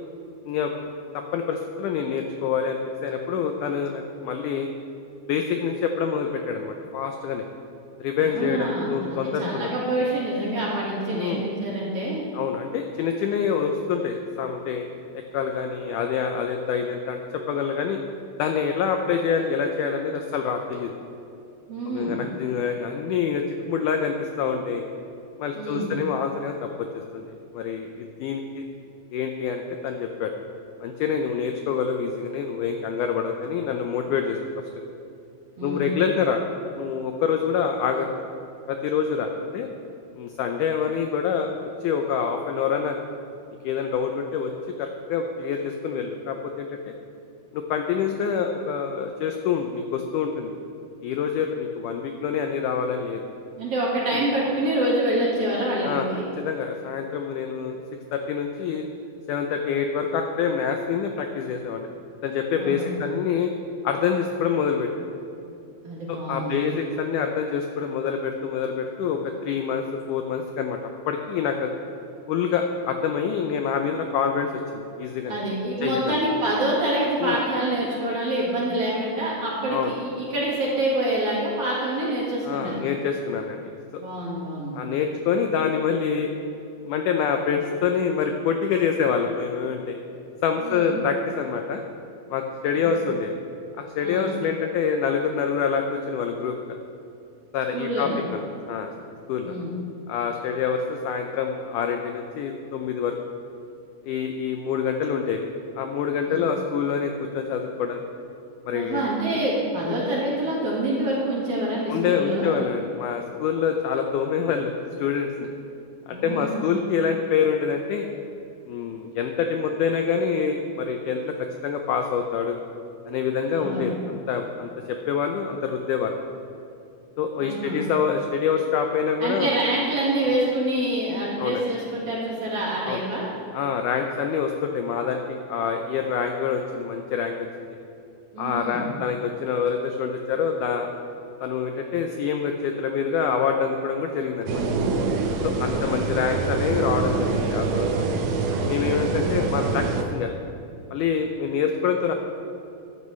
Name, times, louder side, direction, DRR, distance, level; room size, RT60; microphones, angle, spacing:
voice 1, 0.4-4.7 5.3-7.4 8.0-9.7 11.1-11.4 12.3-14.9 15.1-17.2 17.5-18.0 18.4-20.9 21.9-24.8 25.4-28.6 29.1-30.3 30.8-34.4 35.6-36.4 36.8-38.1 38.7-39.7 40.1-41.5 41.8-43.0 43.6-44.5 44.8-46.9 47.5-50.5 51.0-53.2 54.1-54.2 55.8-56.1 56.4-57.8 58.1-58.9 59.3-61.9 62.2-63.5 63.8-64.9 66.1-70.8 71.1-71.7 72.3-75.4 75.8-76.2 77.2-77.4 79.7-79.9 82.4-84.0 84.7-86.3 86.8-90.0 90.4-91.8 92.3-93.3 93.8-96.6 97.5-98.9 99.3-99.6 100.1-103.2 104.0-105.5 105.8-108.0 108.7-109.0 109.9-110.0 111.9-115.5 116.1-118.1 118.7-121.3 121.6-122.6 123.1-126.2 127.2-129.5 130.2-130.3 131.4-131.6 132.9-133.0 133.5-137.7 138.4-140.9 141.4-144.6 145.4-148.1 148.7-149.8 150.1-150.3 150.9-152.1, left 6 dB, 85° left, 4 dB, 1.8 m, -26 dB
voice 2, 8.2-12.3 21.7-22.2 25.6-25.9 35.6-35.9 53.6-56.2 62.6-63.0 65.8-66.6 75.3-82.8 84.0-84.8 90.6-91.0 92.7-92.9 94.0-94.4 97.7-98.2 99.4-99.7 106.3-106.4 108.7-112.6 116.1-116.8 123.5-124.0 127.4-127.9 129.2-133.3 138.3-138.9 145.4-146.0 148.9-149.2, right 1 dB, 50° right, -5 dB, 2.3 m, -26 dB
sound 1, 144.5-150.0, right 3 dB, 80° right, 2.7 m, -25 dB
14.0 x 11.0 x 3.2 m, 2.6 s
omnidirectional pair, 4.3 m